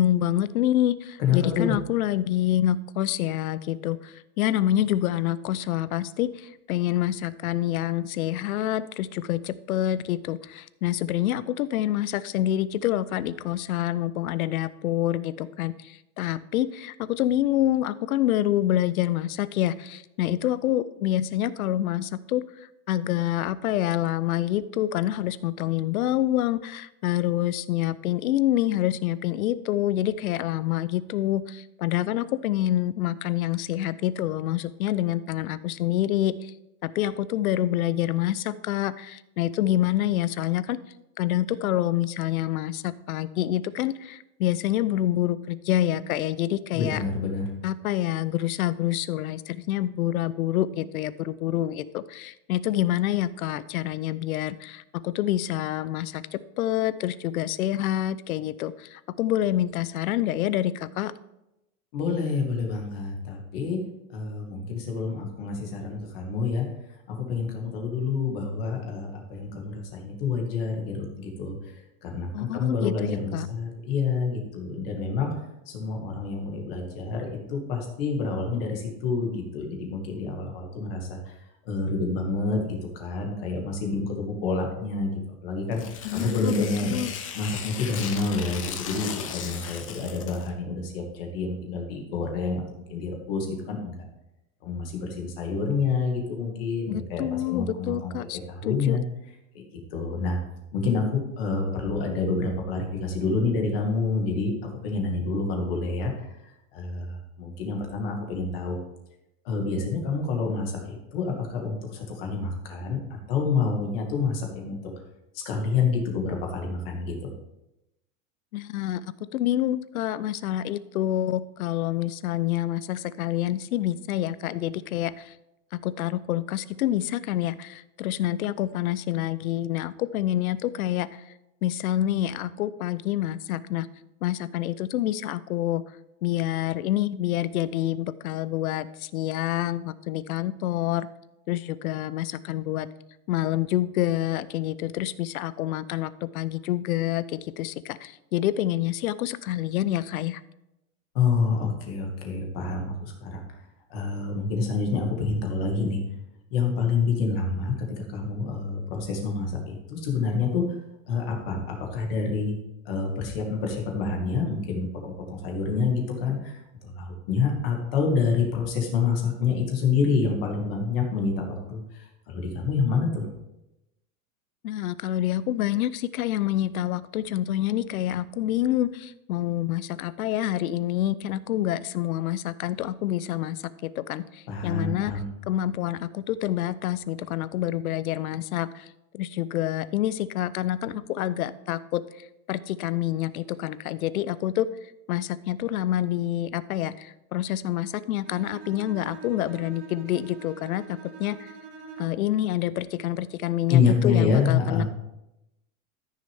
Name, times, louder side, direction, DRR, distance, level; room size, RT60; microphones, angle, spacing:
voice 1, 0.0-22.4 22.9-36.5 36.8-40.8 41.2-47.0 47.6-61.1 72.3-73.5 86.0-86.5 86.9-87.1 96.9-98.4 98.7-99.0 118.5-119.0 119.3-125.3 125.7-131.2 131.6-133.9 134.2-135.8 136.2-141.1 141.5-142.9 143.3-150.4 174.6-185.1 185.5-188.9 189.1-194.7 195.1-201.5 202.0-204.8, left 13 dB, 80° left, 16 dB, 0.7 m, -27 dB
voice 2, 1.2-1.8 46.7-47.4 61.9-63.8 64.1-66.7 67.1-75.3 75.7-81.4 81.6-85.1 85.4-85.8 86.1-87.0 87.3-94.0 94.6-98.1 98.5-99.0 99.5-99.6 99.9-100.4 100.7-104.5 104.8-106.3 106.7-108.8 109.4-113.0 113.3-114.8 115.3-117.3 151.1-153.4 153.9-156.0 156.5-160.8 161.1-162.5 162.9-166.6 166.9-173.3 184.5-185.3 203.7-204.8, left 4 dB, 45° left, 1 dB, 2.0 m, -27 dB
Tearing, 85.7-90.5, left 8 dB, 25° left, 0.4 m, -37 dB
Bowed string instrument, 198.2-202.3, right 3 dB, 20° right, 0.7 m, -44 dB
14.0 x 6.5 x 3.5 m, 0.90 s
supercardioid pair, 180°, 42 cm